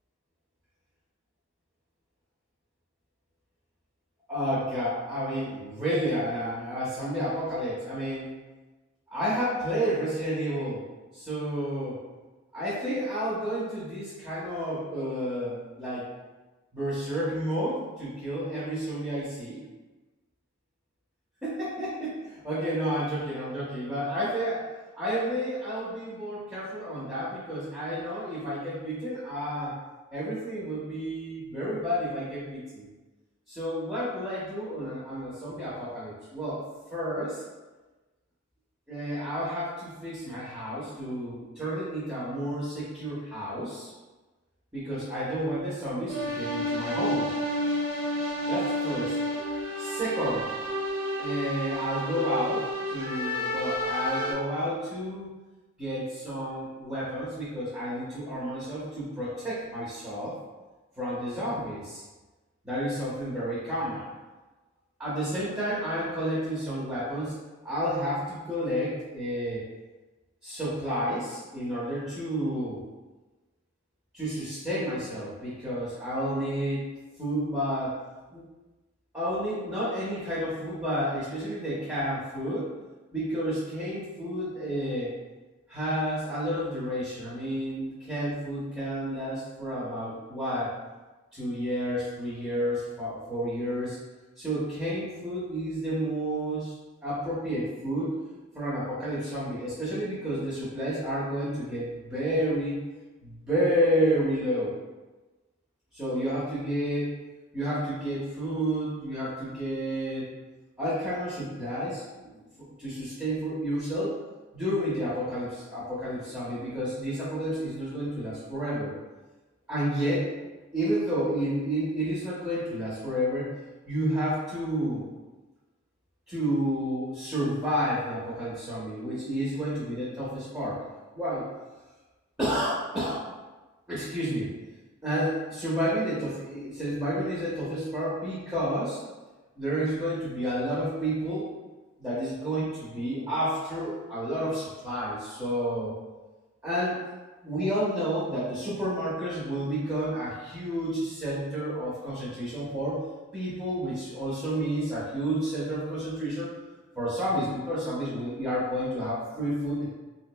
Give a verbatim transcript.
Uh, God, I mean, really, uh, uh, zombie apocalypse. I mean, I have played Resident Evil, so I think I'll go into this kind of uh, like berserk mode to kill every zombie I see. Okay, no, I'm joking, I'm joking. But I think I really I'll be more careful on that because I know if I get bitten, uh, everything will be very bad if I get bitten. So what will I do on a, on a zombie apocalypse? Well, first, uh, I'll have to fix my house to turn it into a more secure house because I don't want the zombies to get into my home. That's first. Second, and I'll go out to well, I'll go out to get some weapons because I need to arm myself to protect myself from the zombies. That is something very common. At the same time, I'm collecting some weapons. I'll have to collect uh, supplies in order to to sustain myself because I'll need food, but only not any kind of food, but especially the canned food, because canned food uh, has a lot of duration. I mean, canned food can last for about what, two years, three years, fo- four years. So canned food is the most appropriate food for an apocalypse zombie, especially because the supplies are going to get very, very low. So you have to get you have to get food, you have to get all kind of supplies f- to sustain for yourself during the apocalypse apocalypse zombie because this apocalypse is not going to last forever. And yet, even though it, it, it is not going to last forever, you have to to survive the apocalypse zombie, which is going to be the toughest part. Why? Excuse me. And surviving the tough, surviving is the toughest part because there is going to be a lot of people that is going to be after a lot of supplies. So, and we all know that the supermarkets will become a huge center of concentration for people, which also means a huge center of concentration for zombies because zombies will, are going to have free food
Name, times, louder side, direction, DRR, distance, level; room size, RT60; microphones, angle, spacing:
voice 1, 4.3-8.3 9.1-10.8 11.1-12.0 12.5-16.1 16.7-19.6 21.4-24.6 25.0-29.7 30.1-32.9 33.5-36.6 36.9-37.4 38.9-43.9 44.7-47.3 48.5-49.2 49.8-50.5 51.2-55.3 55.8-60.3 61.0-62.0 62.6-64.1 65.0-67.4 67.6-69.6 70.4-72.8 74.1-76.8 77.2-78.0 78.3-78.4 79.1-82.7 83.1-85.1 85.7-90.7 91.3-94.0 94.4-96.7 97.0-98.2 98.5-102.8 103.2-104.7 105.9-107.2 107.5-110.2 110.8-112.0 112.3-112.4 112.8-114.2 114.5-118.9 119.7-120.3 120.7-123.5 123.9-125.1 126.3-130.8 131.1-131.4 132.4-133.2 133.9-134.5 135.0-139.0 139.6-141.5 142.0-145.9 146.6-147.0 147.4-153.0 153.3-156.5 156.9-159.9, equal, 10° right, -11 dB, 0.9 m, -30 dB
sound 1, 46.1-54.3, equal, 90° right, 1.0 m, -30 dB
3.5 x 2.9 x 2.2 m, 1.2 s
head